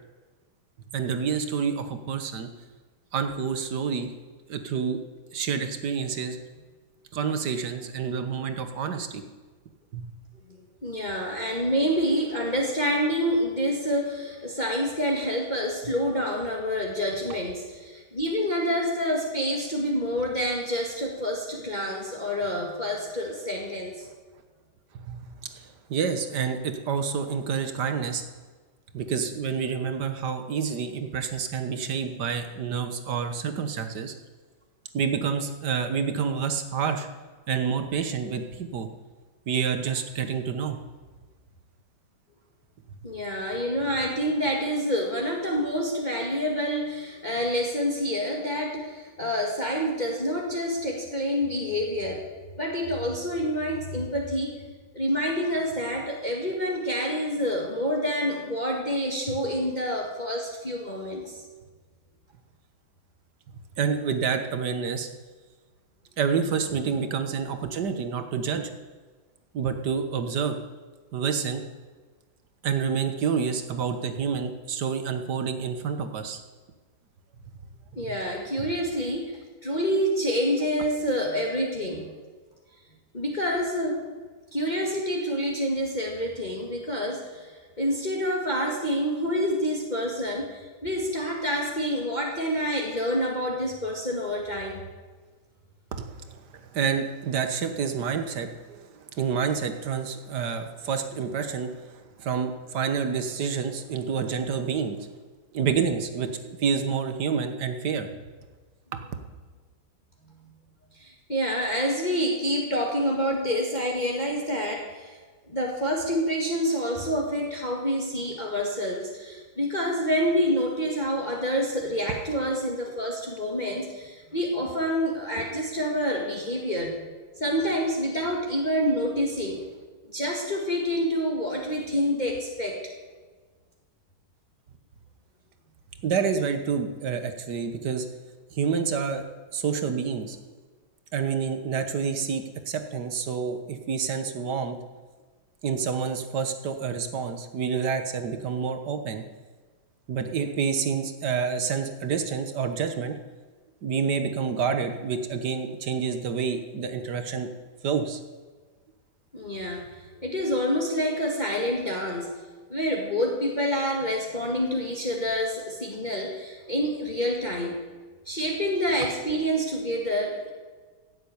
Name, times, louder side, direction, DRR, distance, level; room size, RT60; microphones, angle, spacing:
voice 1, 0.9-2.5 3.1-4.1 4.5-5.0 5.3-6.4 7.1-9.2 9.9-10.1 24.9-28.2 28.9-34.1 34.9-37.1 37.5-38.9 39.5-40.8 63.8-65.1 66.2-68.7 69.5-70.6 71.1-71.6 72.6-76.4 78.0-78.2 78.6-78.7 95.9-105.0 105.5-108.1 108.9-109.0 136.0-138.1 138.5-139.3 139.5-140.4 141.1-144.8 145.6-149.2 150.1-153.2 153.8-157.5 157.8-158.2, right 6 dB, 60° right, 8 dB, 1.8 m, -28 dB
voice 2, 10.8-24.1 43.0-52.2 52.6-54.5 54.9-61.4 78.0-82.1 83.1-84.0 84.5-87.5 87.8-94.8 111.0-115.2 115.5-126.9 127.4-129.6 130.1-132.8 159.3-159.8 160.2-162.3 162.7-167.8 168.3-170.5, equal, 25° left, -1 dB, 1.9 m, -27 dB
15.5 x 7.8 x 9.5 m, 1.4 s
omnidirectional pair, 2.1 m